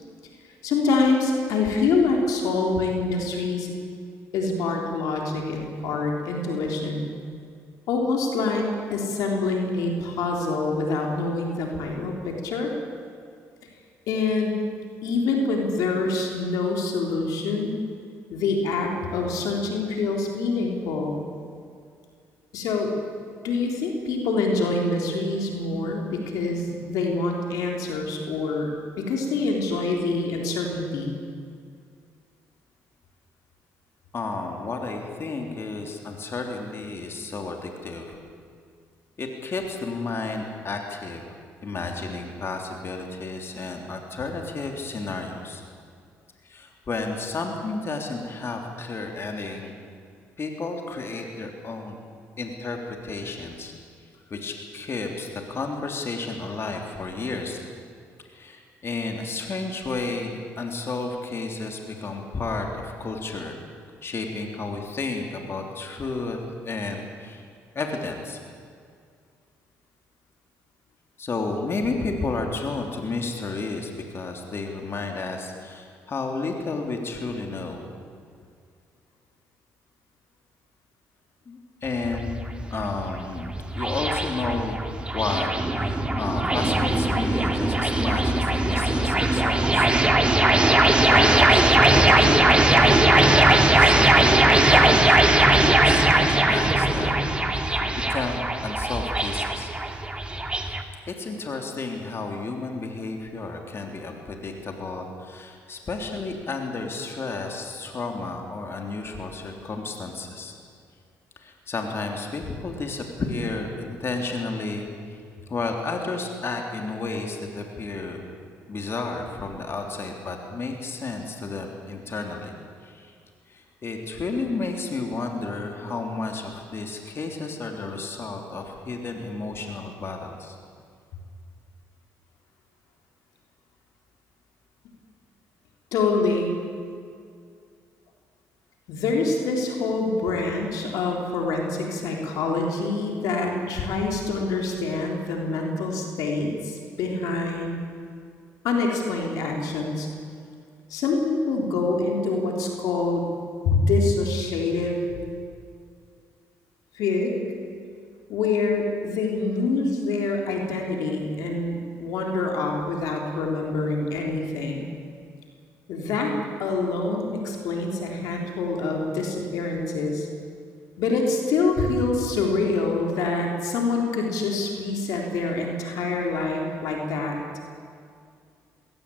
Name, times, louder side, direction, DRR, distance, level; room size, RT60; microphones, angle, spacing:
voice 1, 0.6-3.7 4.3-7.1 7.9-12.7 14.1-14.6 15.0-17.7 18.3-21.2 22.5-22.9 23.4-28.7 29.0-31.1 97.8-98.0 135.9-136.5 138.9-147.8 148.6-150.1 150.9-153.2 153.6-155.2 156.9-157.4 158.3-164.9 165.9-166.3 166.6-170.3 171.0-177.4, left 3 dB, 85° left, 1 dB, 3.6 m, -25 dB
voice 2, 34.1-38.2 39.2-41.2 41.6-45.6 46.4-49.7 50.4-52.0 52.4-53.7 54.3-57.6 58.3-63.6 64.0-67.4 67.7-68.4 71.2-77.9 81.5-82.4 82.7-89.9 90.8-97.2 97.5-97.8 98.1-99.7 100.6-110.5 111.4-115.2 115.5-118.2 118.7-122.5 122.8-123.1 123.5-130.6, left 3 dB, 45° left, 3 dB, 3.4 m, -32 dB
sound 1, 81.8-100.8, right 2 dB, 15° right, 2.4 m, -20 dB
20.0 x 18.0 x 8.7 m, 2.2 s
supercardioid pair, 70°, 6 cm